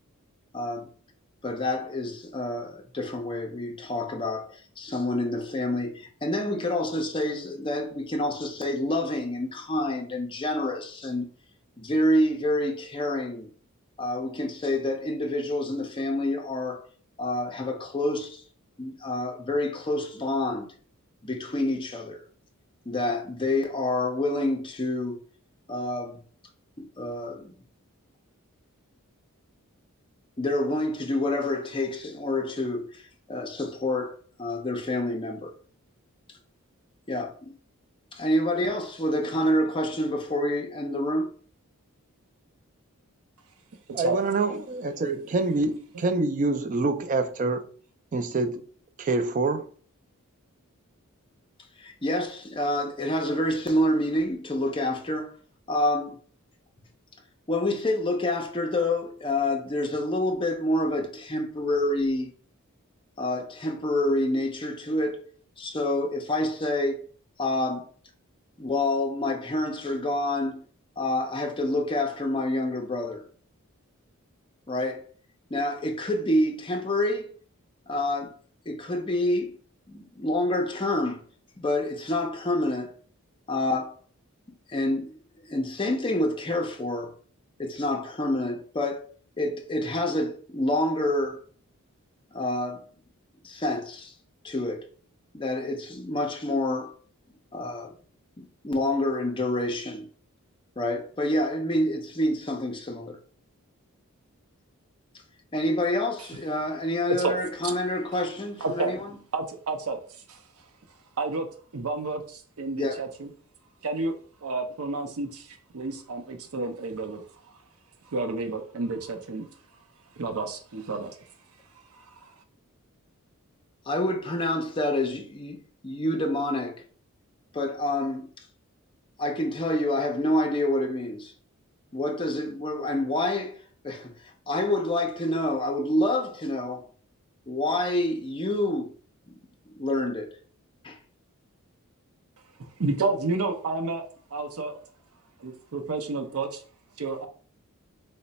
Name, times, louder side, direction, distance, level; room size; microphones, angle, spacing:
voice 1, 0.5-0.9 1.4-4.5 4.8-11.3 11.8-13.5 14.0-16.8 17.2-18.4 18.8-20.7 21.2-22.2 22.9-25.2 25.7-26.2 26.8-27.5 30.4-32.9 33.3-34.1 34.4-35.5 37.1-37.6 38.1-41.3 51.8-55.3 55.7-56.1 57.5-62.3 63.2-65.3 65.6-67.0 67.4-67.9 68.6-70.6 71.0-73.2 74.7-75.1 75.5-77.3 77.9-78.4 78.7-79.5 79.9-81.2 81.6-82.9 83.5-83.9 84.7-85.1 85.5-87.1 87.6-89.1 89.4-91.4 92.3-92.8 93.4-94.1 94.4-94.8 95.3-96.9 97.5-97.9 98.4-100.1 100.8-103.2 105.5-109.0 112.8-113.0 123.9-126.8 127.5-128.3 129.2-131.3 131.9-133.5 133.8-134.1 134.5-136.8 137.5-138.9 139.3-139.4 139.8-140.3 140.8-141.0, left 1 dB, 25° left, 0.5 m, -27 dB
voice 2, 43.9-47.7 48.1-48.6 49.0-49.6, right 3 dB, 35° right, 0.3 m, -26 dB
voice 3, 108.6-108.9 109.3-110.0 110.3-110.4 111.2-111.5 111.7-113.3 113.8-114.1 114.4-117.2 118.1-119.5 120.2-121.2 121.9-122.3 142.8-144.0 144.3-144.8 145.4-146.6 147.0-147.3, right 3 dB, 75° right, 0.6 m, -30 dB
3.2 x 2.1 x 3.9 m
head